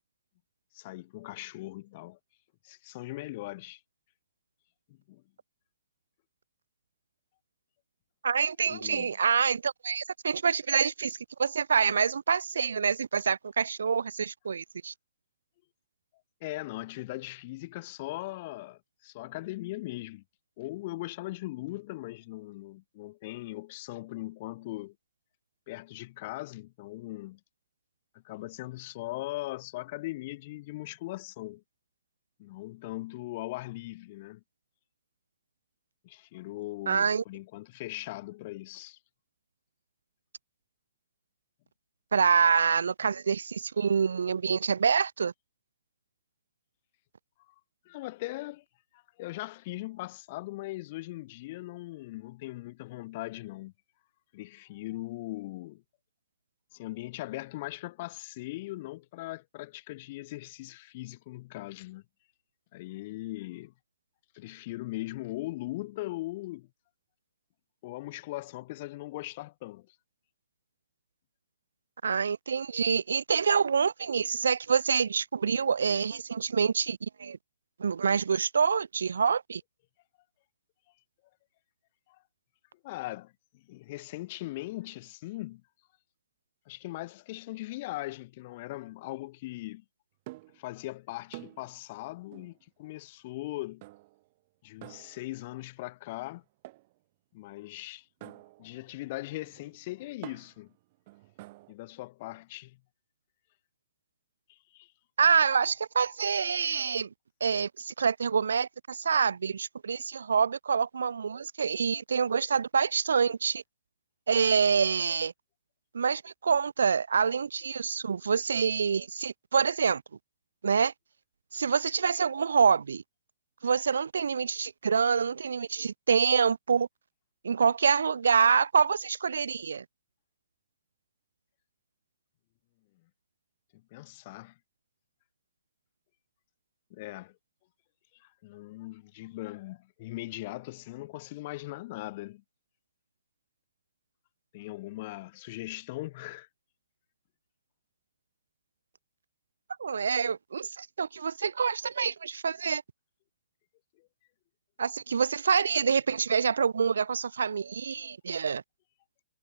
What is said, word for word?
sair com o cachorro e tal. Esses são os melhores. Ah, entendi. Ah, então não é exatamente uma atividade física que você vai, é mais um passeio, né? Assim, passear com o cachorro, essas coisas. É, não, atividade física só, só academia mesmo. Ou eu gostava de luta, mas não, não, não tem opção por enquanto perto de casa, então acaba sendo só, só academia de, de musculação, não tanto ao ar livre, né? Prefiro, Ah, por enquanto, fechado para isso. para, no caso, exercício em ambiente aberto? Não, até eu já fiz no passado, mas hoje em dia não, não tenho muita vontade, não. Prefiro assim, ambiente aberto mais para passeio, não para prática de exercício físico, no caso, né? Aí prefiro mesmo ou luta ou, ou a musculação, apesar de não gostar tanto. Ah, entendi. E teve algum, Vinícius, é que você descobriu é, recentemente e mais gostou de hobby? Ah, recentemente, assim, acho que mais essa questão de viagem, que não era algo que fazia parte do passado e que começou de uns seis anos para cá, mas de atividade recente seria isso. E da sua parte? Ah, eu acho que é fazer é, bicicleta ergométrica, sabe? Eu descobri esse hobby, coloco uma música e tenho gostado bastante. É, mas me conta, além disso, você, se, por exemplo, né? Se você tivesse algum hobby, você não tem limite de grana, não tem limite de tempo, em qualquer lugar, qual você escolheria? Tem que pensar. É, não- de bran- imediato assim, eu não consigo imaginar nada. Tem alguma sugestão? Não, é, eu não sei, é o que você gosta mesmo de fazer. Assim, o que você faria, de repente, viajar para algum lugar com a sua família.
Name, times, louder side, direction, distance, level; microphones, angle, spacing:
voice 1, 0.7-2.2 2.6-3.8 4.9-5.2 8.7-9.1 16.4-20.2 20.6-24.9 25.7-27.4 28.2-31.6 32.4-34.4 36.0-39.0 47.5-47.6 47.9-48.6 48.9-53.7 54.3-55.8 56.7-62.0 62.7-63.7 64.3-66.7 67.8-69.9 82.1-82.2 82.8-85.6 86.7-89.8 90.5-93.8 94.6-96.4 97.3-100.7 101.7-102.8 104.5-104.9 133.7-134.5 136.9-137.4 138.1-142.4 144.5-146.5 154.0-154.1, left 19 dB, 35° left, 1.0 m, -40 dB
voice 2, 8.2-14.9 36.9-37.2 42.1-45.3 72.0-77.4 77.8-79.6 105.2-107.1 107.4-113.6 114.3-115.3 115.9-120.0 120.6-120.9 121.5-123.0 123.6-126.9 127.4-129.9 149.8-152.8 154.8-158.6, right 6 dB, 90° right, 0.3 m, -26 dB
sound 1, 90.3-90.7 91.3-91.8 92.3-92.6 93.8-94.3 94.8-95.5 96.6-97.0 98.2-101.7, right 20 dB, 35° right, 2.7 m, -49 dB
hypercardioid pair, 160°, 0 cm